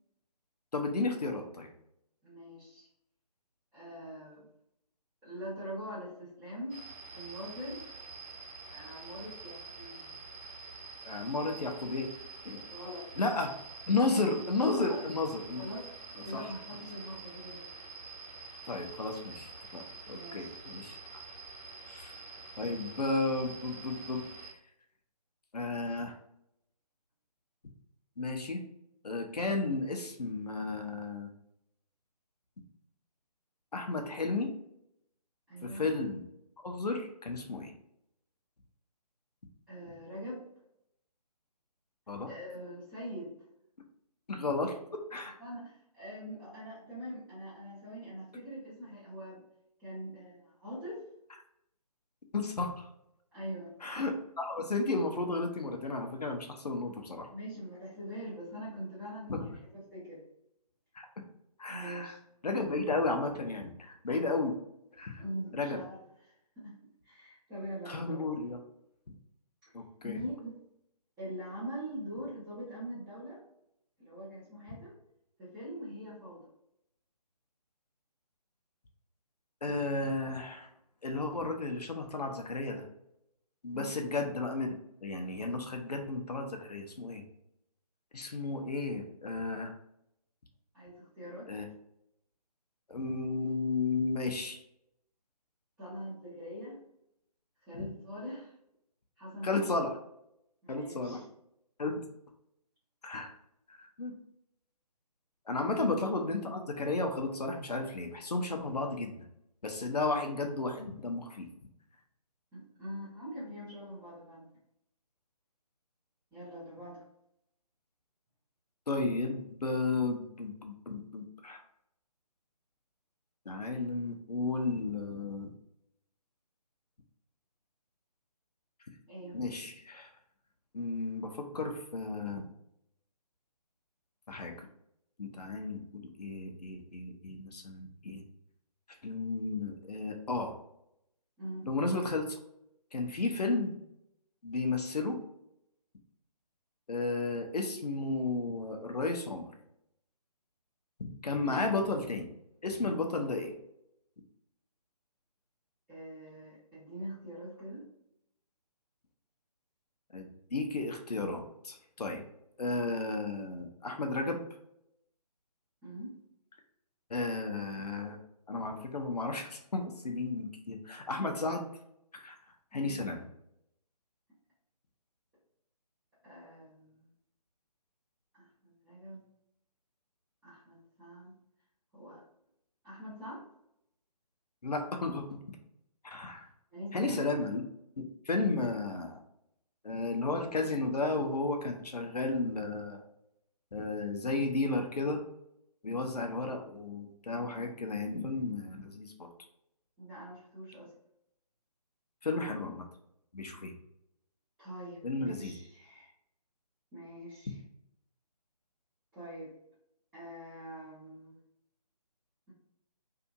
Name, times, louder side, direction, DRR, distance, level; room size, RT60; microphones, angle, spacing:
voice 1, 0.7-1.7 11.0-12.1 12.4-12.6 13.2-13.6 13.9-15.6 16.2-16.5 18.6-21.0 21.9-22.2 22.6-24.3 25.5-26.1 28.2-28.6 29.0-31.3 33.7-34.5 35.6-36.2 36.6-37.7 42.1-42.3 44.3-45.3 52.3-52.9 53.8-57.3 59.3-59.6 61.0-61.2 61.6-62.1 62.4-64.6 65.0-65.2 65.5-65.8 67.9-68.6 69.7-70.2 79.6-80.7 81.0-82.9 83.6-84.7 85.0-87.2 88.1-89.7 91.5-91.7 92.9-94.6 97.7-97.9 99.4-99.9 100.7-101.2 101.8-102.0 103.0-103.3 103.7-104.2 105.5-109.2 109.6-111.5 118.9-121.6 123.5-125.5 129.3-130.1 130.7-132.5 134.3-134.7 135.2-135.8 136.2-138.2 139.0-140.5 141.6-142.4 142.9-143.8 144.4-145.2 146.9-149.5 151.0-152.3 152.6-153.5 160.1-162.2 162.6-164.4 167.1-168.2 168.5-171.7 172.1-172.4 172.7-173.2 184.6-185.4 186.0-186.5 186.9-187.6 188.0-189.2 189.8-193.0 193.7-195.2 195.8-199.3 202.2-202.9 203.3-203.7 205.0-205.5, left 3 dB, 75° left, 4 dB, 0.6 m, -33 dB
voice 2, 2.2-2.9 3.7-4.5 5.2-6.8 7.1-7.8 8.7-10.1 12.7-13.1 14.8-15.0 15.5-17.7 20.1-20.5 35.5-35.8 39.7-40.4 42.3-43.3 45.4-49.4 49.8-51.0 53.3-53.7 57.3-60.2 61.7-62.2 65.2-66.0 66.6-66.8 67.0-68.2 70.0-70.6 71.2-73.4 74.0-74.9 75.4-76.5 83.7-83.9 90.7-91.5 95.8-96.8 97.7-98.5 99.2-99.6 100.6-101.2 105.6-105.7 112.5-114.5 116.3-117.0 129.1-129.4 141.4-141.7 151.3-151.5 155.9-157.9 165.8-166.2 172.7-173.0 176.2-177.1 178.3-179.3 180.4-181.4 181.9-182.2 182.8-183.4 186.7-187.2 200.0-200.9 204.6-206.1 206.9-207.5 209.1-209.5 210.1-211.4, equal, 5° right, -14 dB, 0.6 m, -43 dB
sound 1, 6.7-24.5, right 4 dB, 75° right, 1.2 m, -47 dB
2.7 x 2.4 x 2.4 m, 0.79 s
figure-of-eight pair, 145°, 21 cm